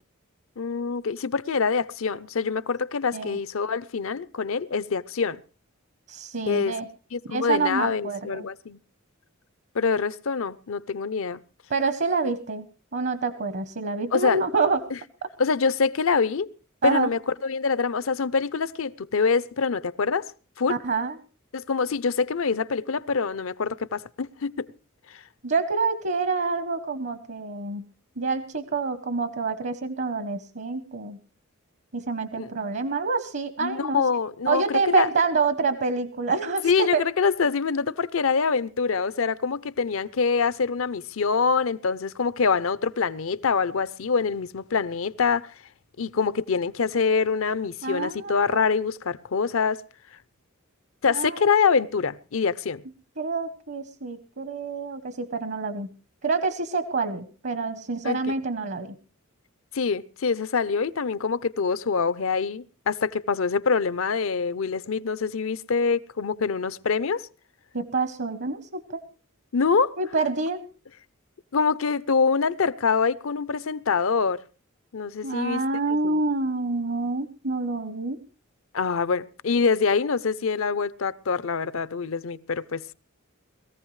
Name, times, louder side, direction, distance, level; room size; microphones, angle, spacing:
voice 1, 0.6-5.4 6.5-6.7 7.1-8.8 9.7-11.4 14.1-14.4 15.4-16.5 16.8-20.3 20.6-20.8 21.5-24.7 32.4-32.5 33.6-35.1 36.6-45.5 46.0-49.8 51.0-52.8 58.0-58.2 59.7-67.3 69.5-69.9 71.5-74.4 74.9-75.6 76.0-76.2 78.7-82.9, left 5 dB, 70° left, 0.6 m, -25 dB
voice 2, 6.1-6.9 7.3-8.5 11.7-14.8 16.8-17.1 20.7-21.1 25.4-27.8 28.2-31.2 31.9-34.0 34.5-37.0 47.8-48.7 51.1-51.5 53.2-55.9 56.2-58.9 67.7-69.0 70.0-70.6 75.2-78.2, right 4 dB, 60° right, 1.0 m, -27 dB
21.5 x 14.5 x 3.2 m
head